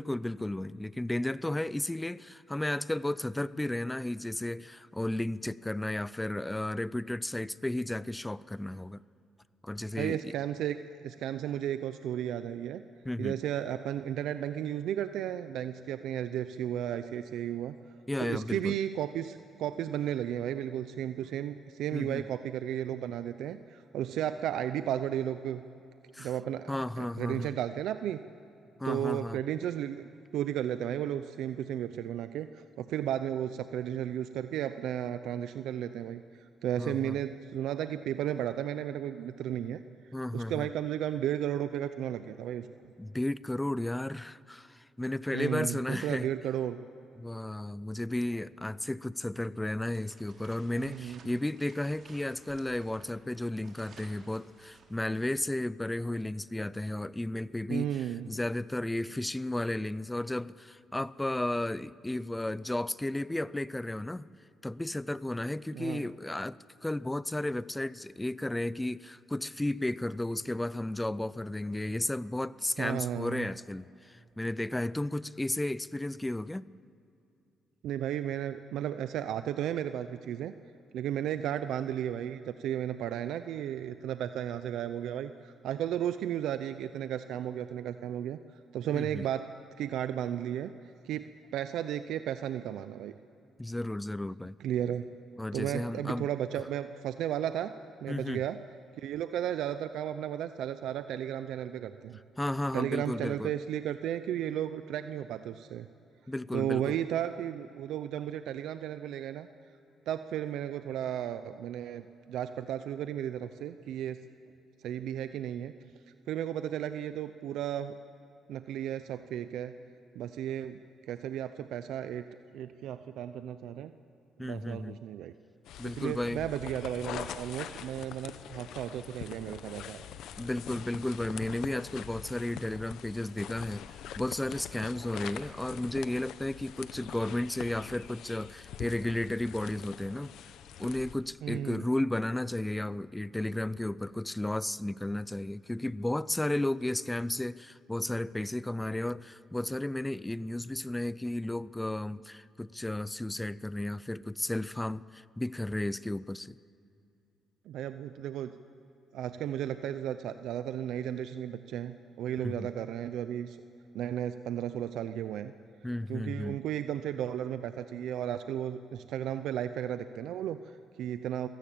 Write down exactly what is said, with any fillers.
बिल्कुल बिल्कुल भाई, लेकिन डेंजर तो है, इसीलिए हमें आजकल बहुत सतर्क भी रहना ही, जैसे लिंक चेक करना या फिर रेप्यूटेड साइट्स पे ही जाके शॉप करना होगा। और जैसे भाई स्कैम से एक स्कैम से मुझे एक और स्टोरी याद आई है हम्म कि हम्म, जैसे अपन इंटरनेट बैंकिंग यूज़ नहीं करते हैं बैंक्स की, अपनी एच डी एफ सी हुआ, आई सी आई सी आई हुआ, या तो या इसकी भी बिल्कुल। कॉपीज कॉपीज बनने लगी हैं भाई, बिल्कुल same to same same hmm you I hmm, copy करके ये लोग बना देते हैं। और उससे आपका आई डी पासवर्ड ये लोग, जब अपन हाँ हाँ हाँ हाँ क्रेडेंशियल डालते हैं ना अपनी, हाँ हाँ तो हाँ। क्रेडेंशियल्स चोरी कर लेते हैं भाई वो लोग, सेम टू सेम वेबसाइट बना के, और फिर बाद में वो सब क्रेडेंशियल यूज़ करके अपना ट्रांजेक्शन कर लेते हैं भाई। तो ऐसे हाँ मैंने हाँ सुना था कि पेपर में पढ़ा था मैंने, मेरा कोई मित्र नहीं है, हाँ हाँ उसका हाँ। भाई कम से कम डेढ़ करोड़ रुपए का चूना लग गया था भाई उसको। डेढ़ करोड़, यार मैंने पहली बार हम्म, सुना सोच रहा है। है डेढ़ करोड़। वाह, मुझे भी आज से कुछ सतर्क रहना है इसके ऊपर। और मैंने हम्म, ये भी देखा है कि आजकल व्हाट्सएप पे जो लिंक आते हैं, बहुत मैलवेयर से भरे हुए लिंक्स भी आते हैं, और ईमेल पे भी हम्म, ज़्यादातर ये फिशिंग वाले लिंक्स। और जब आप अ, ये जॉब्स के लिए भी अप्लाई कर रहे हो ना, तब भी सतर्क होना है, क्योंकि हाँ आजकल बहुत सारे वेबसाइट्स ये कर रहे हैं कि कुछ फी पे कर दो उसके बाद हम जॉब ऑफर देंगे। ये सब बहुत हाँ स्कैम्स हो रहे हैं हाँ। आजकल, मैंने देखा है। तुम कुछ ऐसे एक्सपीरियंस किए हो क्या? नहीं भाई मैंने, मतलब ऐसे आते तो है मेरे पास भी चीज़ें, लेकिन मैंने एक गांठ बांध ली है भाई, जब से ये मैंने पढ़ा है ना कि इतना पैसा यहाँ से गायब हो गया भाई। आजकल तो रोज़ की न्यूज़ आ रही है कि इतने का स्कैम हो गया, इतने का स्कैम हो गया। तब से मैंने एक हम्म बात की गांठ बांध ली है कि पैसा दे के पैसा नहीं कमाना भाई। जरूर जरूर भाई। क्लियर है। और तो मैं जैसे हम अभी अब थोड़ा बचा, मैं फंसने वाला था, मैं हम्म बच हम्म, गया। कि ये लोग कहता है ज़्यादातर काम अपना पता है सारा सारा टेलीग्राम चैनल पे करते हैं। हाँ हाँ हाँ, टेलीग्राम बिल्कुल चैनल पे बिल्कुल इसलिए करते हैं कि ये लोग ट्रैक नहीं हो पाते उससे। बिल्कुल तो बिल्कुल। वही था कि वो तो जब मुझे टेलीग्राम चैनल पे ले गए ना, तब फिर मेरे को थोड़ा, मैंने जांच पड़ताल शुरू करी मेरी तरफ से कि ये सही भी है कि नहीं है। फिर मेरे को पता चला कि ये तो पूरा नकली है, सब फेक है। बस ये कैसे भी आपसे पैसा एट एट के आपसे काम करना चाह रहे हैं, हम्म बस हम्म और कुछ हम्म, नहीं भाई। बिल्कुल इसलिए भाई। मैं बच गया था भाई, मतलब ऑलमोस्ट मैं, मतलब हादसा होते होते रह गया मेरे साथ ऐसा। बिल्कुल बिल्कुल भाई, मैंने भी आजकल बहुत सारे टेलीग्राम पेजेस देखा है, बहुत सारे स्कैम्स हो रहे हैं। और मुझे ये लगता है कि कुछ गवर्नमेंट से या फिर कुछ ये रेगुलेटरी बॉडीज होते हैं ना, उन्हें कुछ एक हम्म, रूल बनाना चाहिए, या ये टेलीग्राम के ऊपर कुछ लॉस निकलना चाहिए, क्योंकि बहुत सारे लोग ये स्कैम से बहुत सारे पैसे कमा रहे हैं। और बहुत सारे, मैंने ये न्यूज़ भी सुना है कि लोग अ, कुछ सुसाइड कर रहे हैं या फिर कुछ सेल्फ हार्म भी कर रहे हैं इसके ऊपर से। भाई अब वो तो देखो, आजकल मुझे लगता है जो ज़्यादा- ज़्यादातर जो नई जनरेशन के बच्चे हैं वही लोग ज़्यादा हम्म कर रहे हैं, जो अभी नए नए पंद्रह सोलह साल के हुए हैं। हम्म क्योंकि हम्म उनको एकदम से डॉलर में पैसा चाहिए, और आजकल वो इंस्टाग्राम पे लाइव वगैरह देखते हैं ना वो लोग कि इतना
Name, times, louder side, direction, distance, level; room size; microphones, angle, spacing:
voice 1, 0.0-9.0 9.6-10.2 13.0-13.4 18.1-18.8 21.9-22.3 26.1-26.3 26.7-27.5 28.8-29.4 36.8-37.2 40.1-40.7 43.0-46.3 47.2-58.0 58.3-64.3 64.6-76.7 88.9-89.2 93.6-94.6 95.4-96.3 98.1-98.4 102.4-103.5 106.3-106.9 124.4-125.0 125.8-126.4 130.4-133.8 134.2-140.3 140.8-156.6 162.4-162.7 165.8-166.6, left 1 dB, 10° left, 0.5 m, -33 dB
voice 2, 10.0-12.8 13.2-17.8 18.2-25.6 26.2-28.2 28.8-42.9 45.3-46.8 50.7-51.3 57.7-58.3 65.7-66.0 72.8-73.5 77.8-80.5 80.9-88.4 88.7-89.5 89.8-90.7 91.0-93.2 94.6-95.1 95.5-97.7 98.0-98.6 99.0-102.2 102.7-105.9 106.5-109.5 110.1-114.2 114.8-115.7 116.3-118.0 118.5-119.7 120.1-120.8 121.1-122.2 122.5-123.9 124.4-125.3 125.8-130.1 141.4-141.9 157.7-158.5 159.1-163.6 163.9-165.5 166.1-171.5, right 10 dB, 80° right, 0.6 m, -34 dB
sound 1, 49.9-55.4, right 4 dB, 60° right, 3.5 m, -57 dB
sound 2, 125.6-141.1, left 9 dB, 80° left, 1.0 m, -44 dB
24.5 x 17.0 x 8.6 m
cardioid pair, 90°, 0 cm